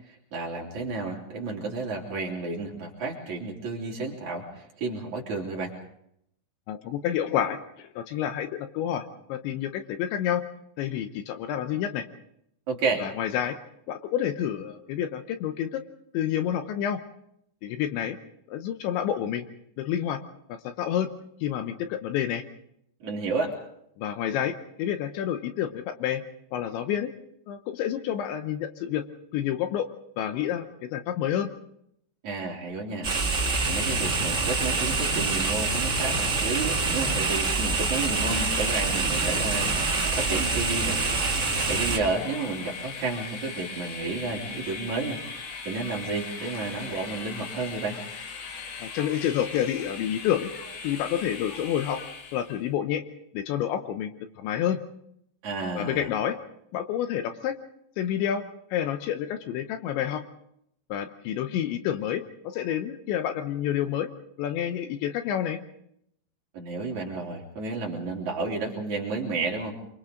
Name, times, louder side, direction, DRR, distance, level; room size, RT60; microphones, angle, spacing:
voice 1, 0.1-5.7 12.7-13.0 23.0-23.5 32.2-33.1 33.4-41.0 41.7-48.0 55.4-56.1 66.5-69.7, right 3 dB, 40° right, -2 dB, 4.0 m, -31 dB
voice 2, 6.7-9.0 9.3-10.4 10.8-12.0 13.0-13.6 13.9-15.8 16.1-17.0 17.6-18.2 18.5-19.5 19.8-20.2 20.6-21.1 21.4-22.4 24.0-26.2 26.5-27.1 27.5-29.0 29.3-29.9 30.2-31.5 48.8-50.5 50.8-52.0 52.3-53.0 53.3-54.8 55.7-56.4 56.7-57.5 58.0-58.4 58.7-60.2 60.9-64.1 64.4-65.6, left 10 dB, 75° left, 8 dB, 3.0 m, -29 dB
sound 1, 33.0-42.0, right 3 dB, 70° right, 0.7 m, -26 dB
Train, 39.1-52.6, left 5 dB, 55° left, 3.8 m, -39 dB
28.5 x 24.5 x 3.9 m, 0.74 s
omnidirectional pair, 5.6 m